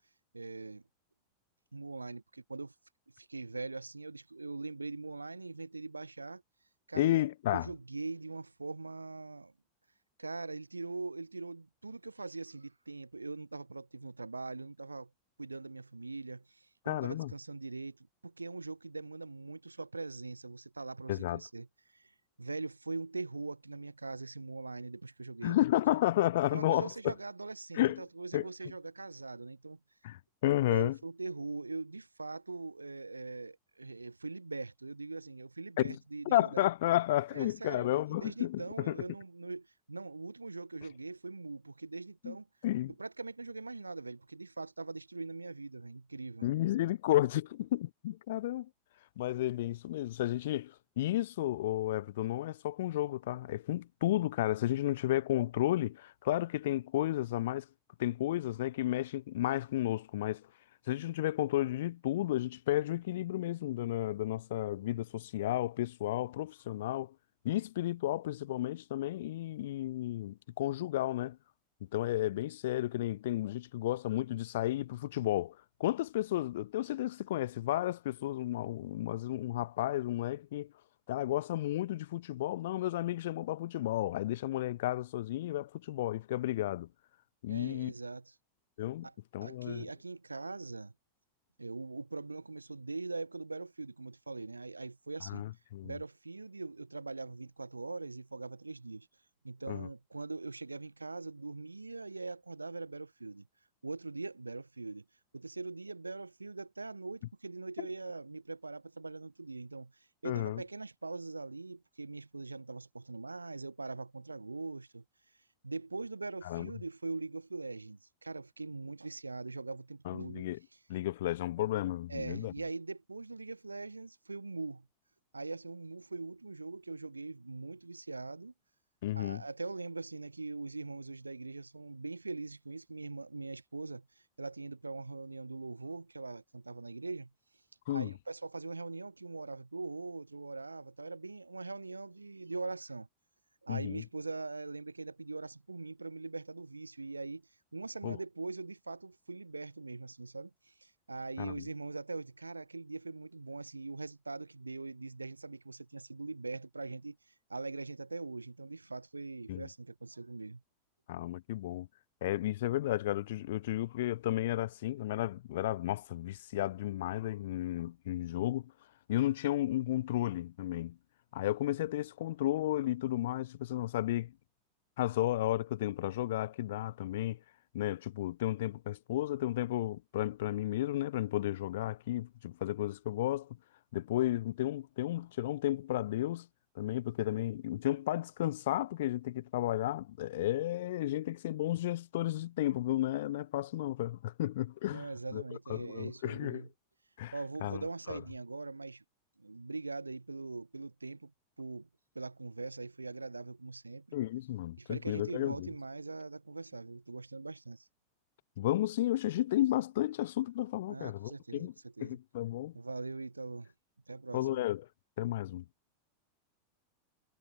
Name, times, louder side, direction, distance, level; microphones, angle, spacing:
voice 1, 0.3-0.8 1.7-2.7 3.2-6.4 6.9-7.1 7.5-9.5 10.2-15.1 15.4-21.7 21.9-22.1 22.4-25.6 26.5-29.8 30.7-36.6 37.3-42.5 43.0-46.5 87.5-88.3 89.0-89.1 89.4-90.9 91.6-95.4 95.8-99.1 99.4-103.4 103.8-105.0 105.3-109.9 110.2-115.0 115.6-120.5 122.1-124.9 125.3-128.5 129.1-134.1 134.4-137.3 137.9-143.1 143.6-147.4 147.7-157.2 157.5-160.6 194.9-196.7 197.3-199.0 199.4-201.3 201.6-201.9 202.1-204.2 204.8-207.9 210.9-212.2 212.7-213.7 214.1-214.6, right 3 dB, 80° right, 5.8 m, -42 dB
voice 2, 6.9-7.7 16.9-17.3 21.1-21.4 25.4-27.1 27.7-28.0 28.3-28.4 30.0-31.0 35.8-36.0 36.3-39.0 42.2-42.3 42.6-42.9 46.4-48.7 49.2-57.7 58.0-60.4 60.9-67.1 67.4-71.4 71.9-80.7 81.1-86.9 87.4-87.9 88.8-89.1 89.3-89.9 95.3-96.0 99.7-99.9 110.2-110.6 116.4-116.7 120.0-120.6 120.9-122.5 129.0-129.4 137.9-138.1 143.7-144.0 148.0-148.2 151.4-151.6 159.5-159.7 161.1-161.9 162.2-168.7 169.1-171.0 171.3-174.3 175.0-177.4 177.7-183.6 183.9-186.5 186.8-195.4 195.7-196.6 197.2-197.3 197.6-197.8 198.1-198.2 204.1-205.7 208.6-211.7 212.0-212.8 214.3-214.8 215.2-215.6, left 14 dB, 55° left, 4.3 m, -32 dB
figure-of-eight pair, 90°, 0 cm